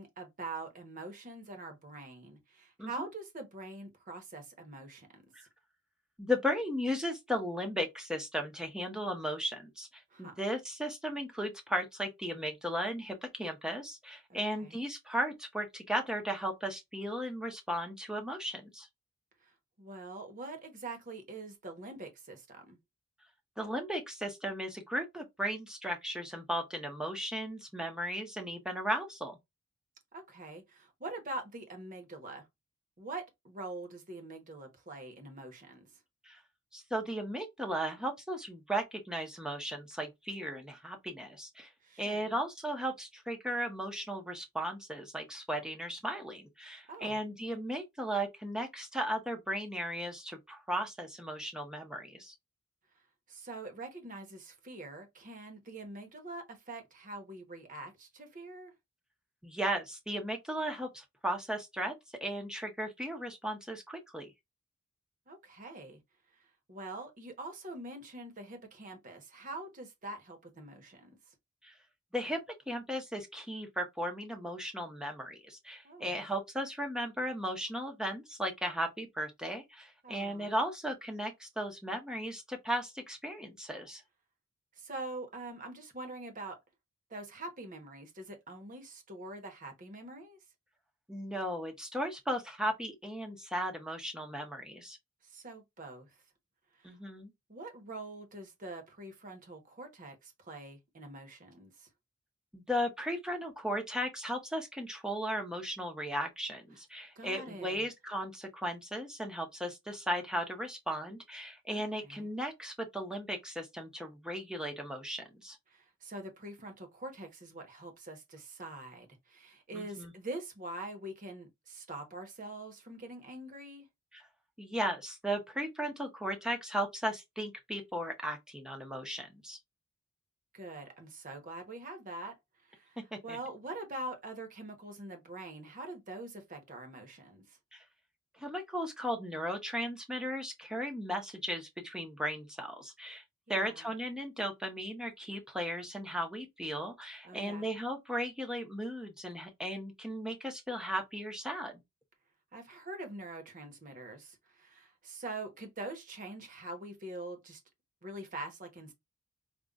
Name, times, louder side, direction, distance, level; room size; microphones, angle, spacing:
voice 1, 0.0-5.2 10.1-10.3 14.3-14.8 19.4-22.8 30.1-32.5 33.0-35.9 41.8-42.4 46.9-47.2 53.3-58.7 65.3-66.0 66.4-71.2 75.8-76.2 80.0-80.5 84.8-86.6 87.1-90.4 95.2-96.1 96.8-97.0 97.5-101.9 107.2-107.9 111.7-112.3 115.7-123.9 130.5-132.4 132.6-137.6 143.5-143.9 147.2-147.7 152.5-157.6 158.0-158.9, right 2 dB, 40° right, 1.0 m, -44 dB
voice 2, 6.2-18.9 23.6-29.4 36.2-36.4 36.7-41.7 42.0-52.3 59.4-61.9 62.2-64.3 71.6-71.7 72.1-72.4 72.7-84.0 91.1-95.0 96.8-97.3 102.5-115.6 119.7-120.1 124.1-124.2 124.6-129.6 133.0-133.4 137.7-137.8 138.4-143.2 143.5-151.8, equal, 5° right, 0.8 m, -36 dB
5.1 x 2.4 x 2.3 m
head